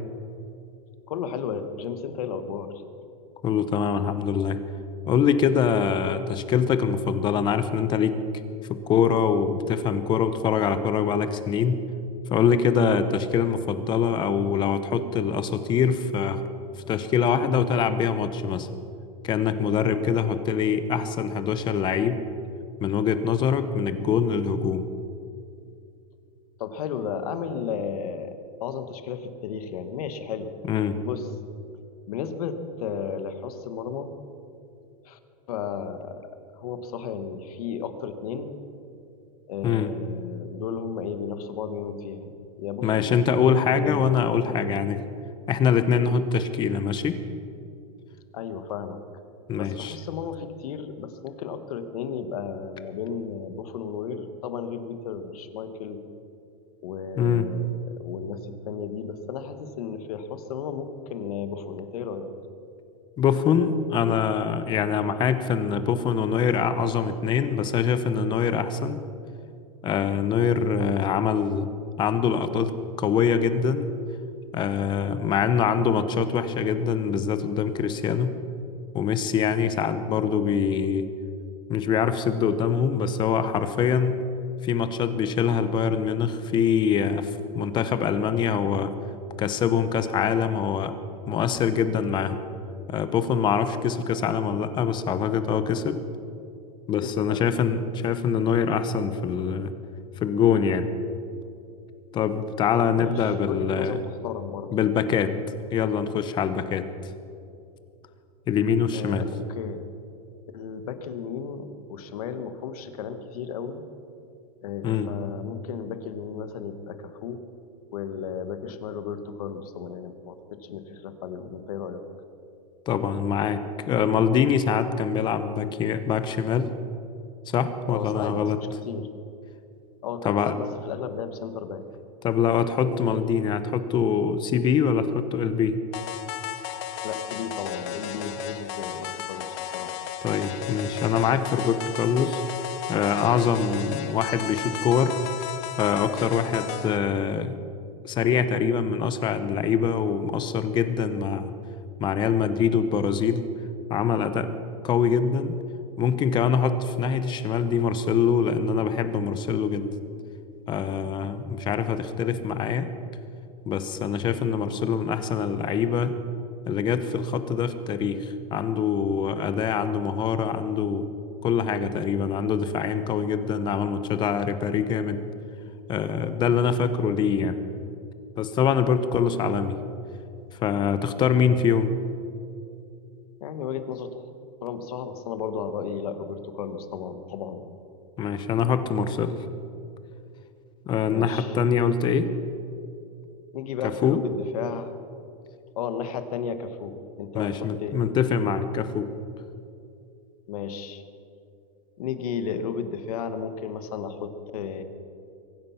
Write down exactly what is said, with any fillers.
كله حلو يا جيمس، انت ايه الاخبار؟ كله تمام الحمد لله. قول لي كده، تشكيلتك المفضلة. أنا عارف إن أنت ليك في الكورة وبتفهم كورة وبتتفرج على كورة بقالك سنين، فقول لي كده التشكيلة المفضلة، أو لو هتحط الأساطير في في تشكيلة واحدة وتلعب بيها ماتش مثلا، كأنك مدرب كده، حط لي أحسن حداشر لعيب من وجهة نظرك من الجون للهجوم. طب حلو ده، اعمل آه، اعظم تشكيله في التاريخ يعني، ماشي حلو. امم بص، بالنسبه آه، لحراس المرمى، فهو بصراحه يعني في اكتر اتنين امم آه، دول هم ايه بينافسوا بعض جامد فيها. يا ماشي، أنت بص أقول حاجة ممكن. وأنا أقول حاجة يعني، إحنا الاتنين نحط تشكيلة، ماشي. ايوه فاهمك. بس في ماشي. حراس المرمى في كتير، بس ممكن اكتر اتنين يبقى ما بين بوفون ونوير، طبعا غير بيتر شمايكل و... امم والناس التانية دي. بس أنا حاسس إن في حراس المرمى ممكن بوفون، أنت إيه رأيك؟ بوفون، انا يعني معاك في ان بوفون ونوير اعظم اتنين، بس انا شايف ان نوير احسن. آه نوير آه عمل عنده لقطات قوية جدا، آه مع انه عنده ماتشات وحشة جدا بالذات قدام كريستيانو وميسي، يعني ساعات برضو بي مش بيعرف يسد قدامهم، بس هو حرفيا في ماتشات بيشيلها البايرن ميونخ في آه، في منتخب ألمانيا، هو كسبهم كأس عالم، هو مؤثر جدا معاهم. آه، بوفون معرفش كسب كأس عالم ولا لأ، بس أعتقد اه كسب. بس كسب أنا أيوه. شايف إن شايف إن نوير أحسن في ال... في الجون يعني. طب تعالى نبدأ ماشي، وجهة نظر بال... تحترم برضه. بالباكات، يلا نخش على الباكات، اليمين آه والشمال. أوكي. الباك اليمين والشمال مفهومش كلام كتير قوي. آه امم فممكن الباك اليمين مثلا يبقى كافو، والباك الشمال روبرتو كارلوس. طبعا يعني ما أعتقدش إن في خلاف عليهم، أنت إيه رأيك؟ طبعا معاك. آه، مالديني ساعات كان بيلعب باك باك شمال، صح أه ولا أنا ساعات بس مش غلط؟ كتير. أه كان بس بس في طب الأغلب لعب سنتر باك. طب لو هتحط مالديني هتحطه سي بي ولا هتحطه ال بي؟ لا سي بي طبعا، ال بي هيثبت روبرتو كارلوس بصراحة. طيب ماشي، انا معاك في روبرتو كارلوس. آه، اعظم واحد بيشوط كور، آه، اكتر واحد آه، سريع تقريبا من اسرع اللعيبه، ومؤثر جدا مع مع ريال مدريد والبرازيل، عمل اداء قوي جدا. ممكن كمان احط في ناحيه الشمال دي مارسيلو، لان انا بحب مارسيلو جدا. آه، مش عارف هتختلف معايا، بس انا شايف ان مارسيلو من احسن اللعيبه اللي جت في الخط ده في التاريخ. عنده اداء، عنده مهاره، عنده كل حاجه تقريبا، عنده دفاعيا قوي جدا، عمل ماتشات على ريباري جامد. آه، ده اللي انا فاكره ليه يعني. بس طبعا روبرتو كارلوس عالمي، فتختار مين فيهم؟ يعني وجهة نظر تحترم بصراحة، بس أنا برضو على رأيي لا، روبرتو كارلوس طبعا طبعا. ماشي، انا هحط مارسيلو. آه، الناحيه ماشي. التانية قلت ايه؟ نيجي بقى في كافو. قلوب الدفاع. اه الناحية التانية كفو، انت ماشي، هتحط مت- ايه؟ متفق معاك كافو. ماشي. نيجي لقلوب الدفاع، انا ممكن مثلا احط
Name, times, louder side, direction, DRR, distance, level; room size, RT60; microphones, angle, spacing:
voice 1, 1.1-2.7 26.6-28.3 28.6-30.5 31.0-31.3 32.1-34.1 35.0-35.2 35.5-36.2 36.5-38.5 39.5-42.3 42.6-43.2 43.7-44.8 48.3-49.0 49.6-56.0 56.8-62.3 79.9-80.1 97.0-97.5 103.0-104.8 108.9-109.8 110.5-113.8 114.6-117.4 117.9-122.0 127.9-129.1 130.0-131.8 137.0-140.0 164.6-164.9 183.4-184.2 184.6-187.7 191.1-191.6 193.5-194.9 195.8-198.0 200.5-201.0 202.0-204.8, left 7 dB, 75° left, 9 dB, 1.5 m, -34 dB
voice 2, 3.4-4.6 5.1-8.2 8.7-11.8 12.3-16.4 16.9-18.7 19.2-22.2 22.8-24.8 30.7-31.0 39.6-39.9 42.8-45.0 45.5-47.2 49.5-49.9 57.2-57.5 63.2-69.0 69.8-71.7 72.0-72.7 73.0-73.9 74.5-78.4 78.9-81.0 81.7-84.2 84.6-88.9 89.4-90.9 91.3-92.4 92.9-96.0 96.9-99.7 100.2-100.9 102.1-104.0 104.7-105.4 105.7-106.9 108.5-109.2 114.8-115.1 122.9-123.6 123.9-126.7 127.5-128.6 130.2-130.5 132.2-135.8 140.2-142.4 142.9-145.2 145.8-147.6 148.0-151.5 152.0-153.4 153.9-154.5 154.8-155.6 156.0-159.9 160.7-162.9 163.7-166.2 166.7-171.0 171.4-175.2 175.9-177.6 178.4-179.8 180.6-181.9 188.2-189.5 190.9-192.3 194.0-194.2 197.3-199.1, left 7 dB, 25° left, 11 dB, 0.9 m, -24 dB
sound 1, 135.9-147.0, left 10 dB, 50° left, 1.1 m, -34 dB
23.5 x 10.5 x 5.8 m, 2.5 s
supercardioid pair, 155°, 19 cm